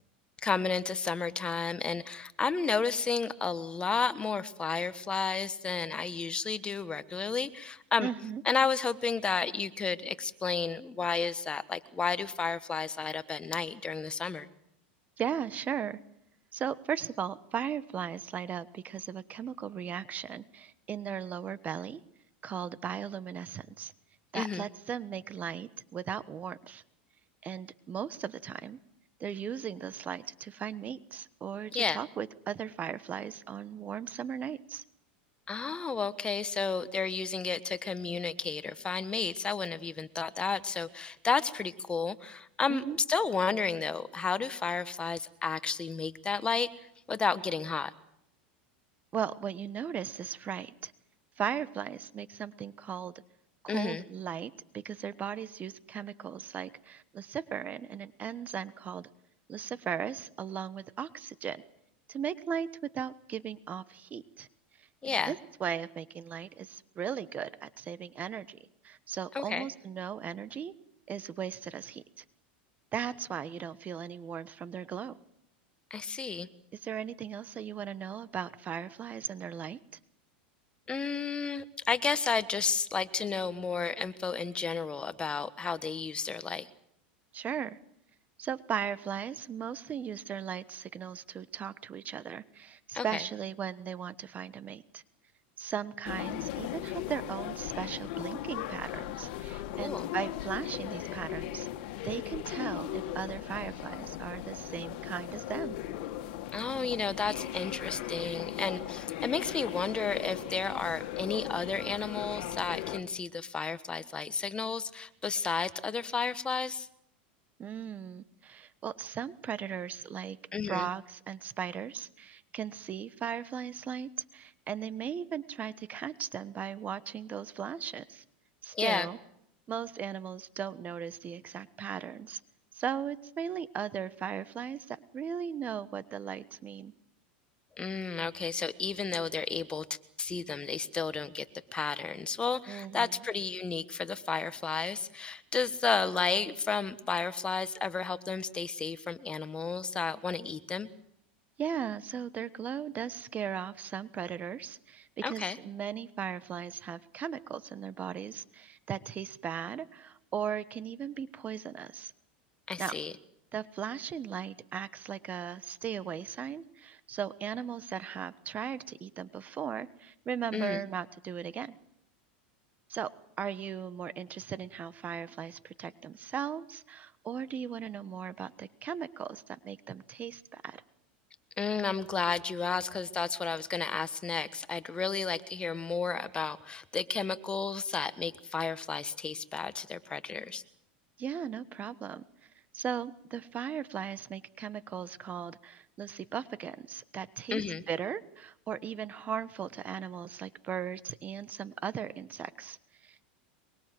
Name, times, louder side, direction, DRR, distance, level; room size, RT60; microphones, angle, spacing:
voice 1, 0.4-8.1 8.4-14.5 24.3-24.7 31.7-32.0 35.5-46.7 47.1-47.9 53.7-54.0 65.0-65.3 69.3-69.7 75.9-76.5 80.9-86.7 92.9-93.2 99.8-100.1 106.5-116.9 120.5-120.9 128.7-129.1 137.8-139.9 140.2-141.5 141.7-150.9 155.2-155.6 162.7-163.1 170.5-170.8 181.6-190.6 197.5-197.8, left 5 dB, 20° left, 13 dB, 1.3 m, -32 dB
voice 2, 8.0-8.4 15.2-16.0 16.5-22.0 22.4-23.9 24.3-26.8 27.4-28.8 29.2-34.8 42.7-43.0 49.1-50.9 51.4-53.1 53.6-59.1 59.5-61.6 62.1-62.7 62.9-64.5 64.8-68.6 68.8-70.7 71.1-72.2 72.9-75.2 76.7-79.8 87.3-87.8 88.4-95.0 95.6-101.7 102.0-105.8 117.6-120.4 120.6-128.2 128.6-129.2 129.7-132.4 132.7-136.9 142.7-143.1 151.6-162.1 162.8-162.9 163.5-171.7 172.9-173.1 173.4-180.8 191.2-192.2 192.7-203.2, right 8 dB, 30° right, 15 dB, 1.2 m, -37 dB
sound 1, 96.0-113.0, left 13 dB, 65° left, 2.1 m, -38 dB
23.5 x 23.5 x 7.7 m, 0.73 s
supercardioid pair, 115°, 5 cm